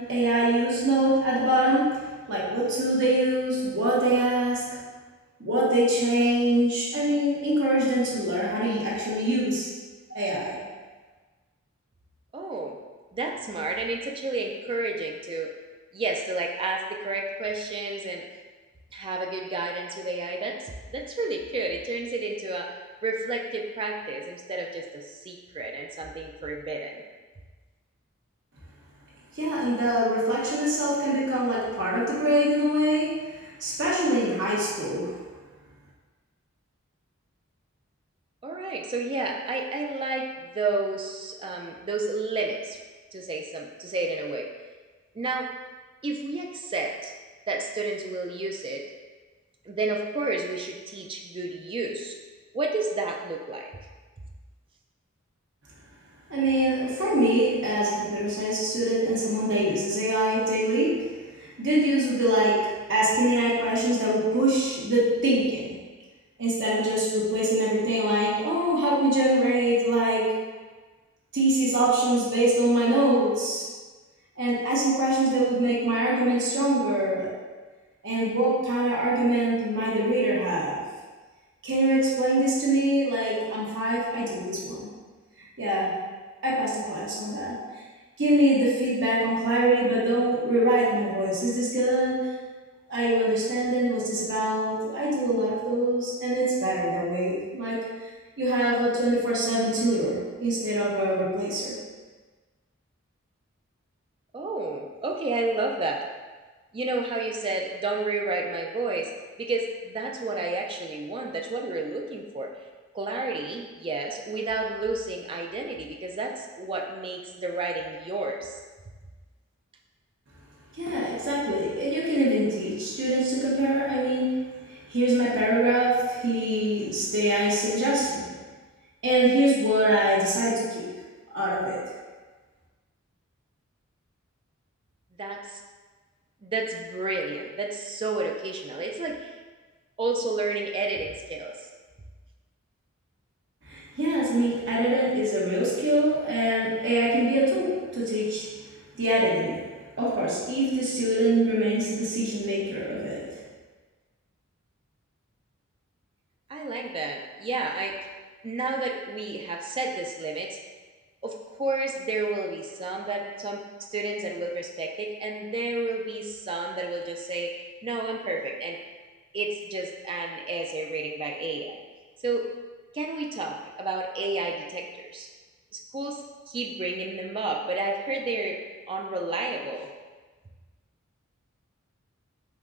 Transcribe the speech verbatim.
A I use note at the bottom, like what tool they use, what they ask, what they change, and encourage them to learn how to actually use A I. Oh, that's smart, and it's actually encouraging to, yes, to like ask the correct questions and have a good guidance with A I. That's that's really good. It turns it into a reflective practice instead of just a secret and something forbidden. Yeah, and the reflection itself can become like part of the grade in a way, especially in high school. All right, so yeah, I, I like those um, those limits to say some to say it in a way. Now, if we accept that students will use it, then of course we should teach good use. What does that look like? I mean, for me, as a computer science student and someone that uses A I daily, good use would be like asking A I questions that would push the thinking instead of just replacing everything like, oh, help me generate like thesis options based on my notes and asking questions that would make my argument stronger and what kind of argument might the reader have. Can you explain this to me? Like, I'm five, I do this one. Yeah, I passed the class on that. Give me the feedback on clarity, but don't rewrite my voice. Is this good? Are you understanding? What's this about? I do a lot of those, and it's better that way. Like, you have a twenty-four seven tutor instead of a replacer. Oh, okay, I love that. You know how you said, don't rewrite my voice, because that's what I actually want. That's what we're looking for. Clarity, yes, without losing identity, because that's what makes the writing yours. Yeah, exactly. And you can even teach students to compare. I mean, here's my paragraph, here's the A I suggestion, and here's what I decided to keep out of it. That's that's brilliant. That's so educational. It's like also learning editing skills. Yes, I mean, editing is a real skill, and A I can be a tool to teach the editing. Of course, if the student remains the decision maker of it. I like that. Yeah, I now that we have set this limit, of course there will be some that some students that will respect it, and there will be some that will just say, no, I'm perfect, and it's just an essay written by A I. So can we talk about A I detectors? Schools keep bringing them up, but I've heard they're unreliable.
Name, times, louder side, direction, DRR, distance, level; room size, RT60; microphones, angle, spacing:
voice 1, 0.0-1.9 2.3-4.6 5.4-9.7 10.1-10.6 29.3-33.1 33.3-35.1 56.3-60.9 61.4-62.6 62.9-65.8 66.4-70.3 71.3-73.7 74.4-77.3 78.0-80.8 81.6-84.9 85.6-85.9 86.4-87.6 88.2-92.2 92.9-97.8 98.4-101.8 120.8-124.3 124.7-128.2 129.0-130.8 131.3-131.8 143.7-148.5 149.0-149.6 150.0-153.3, right 1 dB, 60° right, -6 dB, 1.2 m, -24 dB
voice 2, 12.3-12.8 13.1-15.5 15.9-18.2 18.9-22.7 23.0-27.0 38.4-42.8 43.1-44.5 45.1-45.5 46.0-47.1 47.5-48.8 49.6-52.2 52.5-53.7 104.3-106.1 106.7-109.1 109.4-112.5 112.9-118.5 135.2-135.6 136.4-139.4 140.0-141.7 156.5-158.0 158.4-160.6 161.2-163.6 163.9-167.5 167.8-168.8 169.3-171.8 172.2-172.5 172.9-175.3 175.9-176.2 176.5-178.6 178.9-179.9, right 2 dB, 25° right, 2 dB, 0.4 m, -31 dB
5.3 x 2.9 x 2.5 m, 1.3 s
head